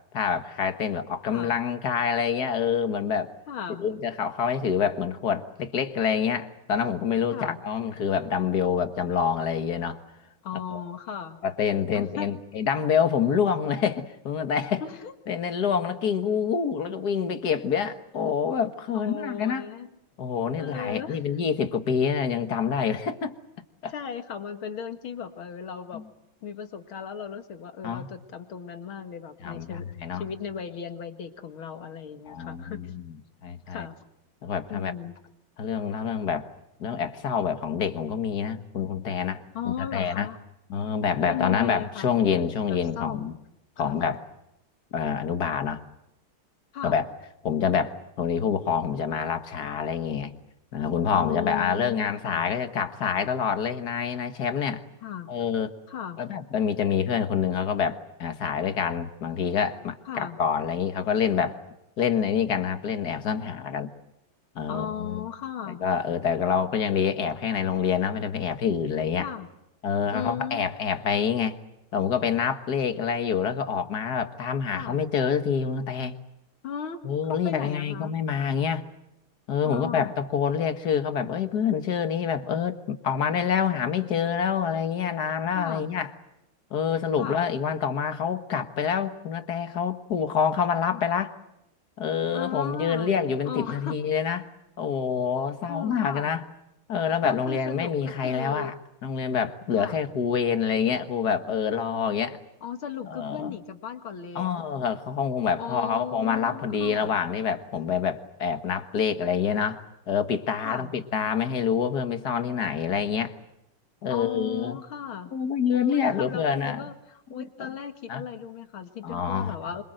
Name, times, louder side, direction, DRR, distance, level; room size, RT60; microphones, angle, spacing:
voice 1, 0.1-3.3 3.8-10.0 10.7-10.8 11.4-14.8 15.3-19.7 20.2-23.3 23.8-23.9 25.9-26.0 27.8-28.1 29.4-30.2 32.3-33.2 33.4-33.9 34.4-34.9 35.6-36.5 36.8-40.3 40.7-43.4 43.8-44.2 44.9-45.8 46.8-47.1 47.4-50.3 50.7-54.8 55.3-55.7 56.2-61.6 62.0-63.9 64.6-65.3 65.7-69.3 69.8-71.6 71.9-76.1 77.0-78.8 79.5-86.1 86.7-91.3 92.0-94.5 94.8-96.4 96.9-98.7 99.0-102.4 103.1-103.6 104.4-109.8 110.1-113.3 114.0-114.8 115.3-116.8 117.4-117.7 118.1-118.2 119.0-119.5, left 7 dB, 55° left, 9 dB, 1.9 m, -27 dB
voice 2, 3.5-3.9 7.3-7.6 10.4-11.4 11.9-12.3 14.8-15.1 18.9-19.9 20.6-21.2 23.9-26.0 26.4-32.9 33.7-34.0 34.7-35.1 39.5-40.4 41.3-42.4 42.7-43.3 43.8-44.0 46.7-47.0 51.1-52.5 55.0-55.3 55.9-56.2 60.1-60.4 64.7-65.8 69.2-69.5 70.1-70.7 74.7-75.0 76.6-78.2 79.7-80.1 85.5-85.9 87.2-87.5 92.3-93.2 93.4-94.0 95.7-96.3 97.2-98.7 99.7-100.0 102.6-104.7 105.6-107.2 110.6-111.0 114.1-115.3 115.7-119.8, left 8 dB, 85° left, 8 dB, 2.6 m, -36 dB
26.5 x 25.0 x 7.8 m, 0.84 s
omnidirectional pair, 2.2 m